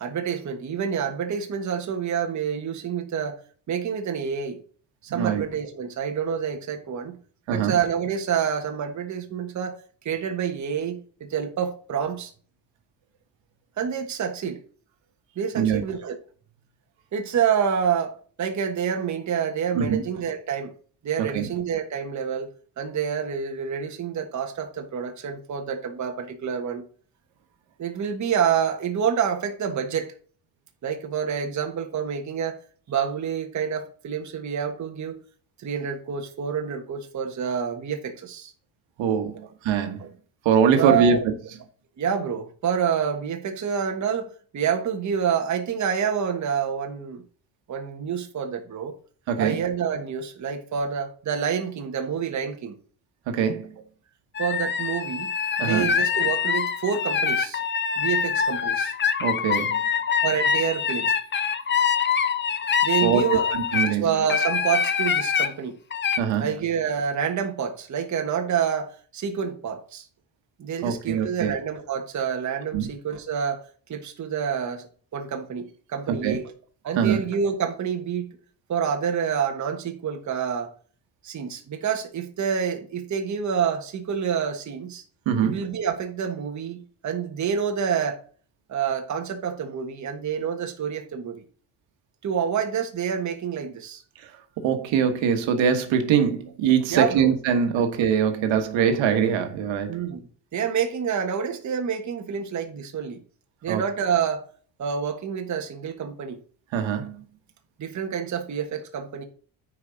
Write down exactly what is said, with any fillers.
Advertisement, even advertisements also we are ma- using with a making with an A I. Some Right. advertisements, I don't know the exact one, but Uh-huh. uh, nowadays uh, some advertisements are created by A I with the help of prompts, and they succeed. They succeed with Right. it. It's uh like uh, they are maintain they are managing Mhm. their time. They are Okay. reducing their time level, and they are re- reducing the cost of the production for that uh, particular one. It will be uh it won't affect the budget. Like for example, for making a Bahubali kind of films, we have to give three hundred crores, four hundred crores for the V F Xs. Oh, man. For only for Uh, V F X. yeah, bro. For uh, V F X and all, we have to give. Uh, I think I have one uh, one one news for that, bro. I Okay. heard the news like for the, the Lion King, the movie Lion King. Okay. For that movie, Uh-huh. they just worked with four companies, V F X companies, Okay. for entire film. They'll Four give different companies. uh, some parts to this company. I'll Uh-huh. give uh, random parts, like uh, not uh, sequent parts. They'll just Okay, give to the okay. random parts, uh, random sequence uh, clips to the one company, company Okay. A, and Uh-huh. they'll give a company B for other uh, non-sequel uh, scenes. Because if they if they give uh, sequel uh, scenes, it will Mm-hmm. be affect the movie, and they know the uh, concept of the movie, and they know the story of the movie. To avoid this, they are making like this. Okay, okay. So they are splitting each Yeah, bro. seconds and okay, okay. That's great idea. You're right. Mm. They are making uh, nowadays. They are making films like this only. They are not Okay. uh, uh, working with a single company. Uh-huh. Different kinds of V F X company.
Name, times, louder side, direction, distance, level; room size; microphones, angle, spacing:
voice 1, 0.0-3.4 3.7-4.6 5.1-7.2 7.5-9.8 10.0-12.3 13.8-14.6 15.4-16.2 17.1-20.7 21.0-22.5 22.8-26.8 27.8-30.1 30.8-32.6 32.9-35.2 35.6-38.5 40.0-40.1 40.8-41.2 42.0-47.2 47.7-48.9 49.4-52.8 54.4-55.3 55.6-57.6 58.0-58.9 60.2-61.1 62.8-63.5 63.9-65.8 66.4-70.0 70.6-73.6 73.9-76.5 76.8-78.4 78.7-80.7 81.2-85.0 85.4-88.2 88.7-91.4 92.2-94.0 96.9-97.3 99.9-103.2 103.6-104.4 104.8-106.4 107.8-109.2, right 7 dB, 40° right, 1.4 m, -28 dB
voice 2, 21.2-21.5 39.0-40.0 40.4-41.3 49.3-49.6 53.3-53.8 55.6-55.9 59.2-59.8 63.0-63.2 63.5-64.1 66.2-66.5 70.8-71.5 72.7-72.9 76.1-76.4 77.0-77.2 85.2-85.6 94.2-94.3 94.6-100.0 103.7-103.8 106.7-107.2, right 7 dB, 75° right, 1.5 m, -23 dB
sound 1, 54.3-63.9 64.3-65.5 65.9-66.2, left 7 dB, 25° left, 0.6 m, -24 dB
9.5 x 4.8 x 4.0 m
cardioid pair, 125°, 46 cm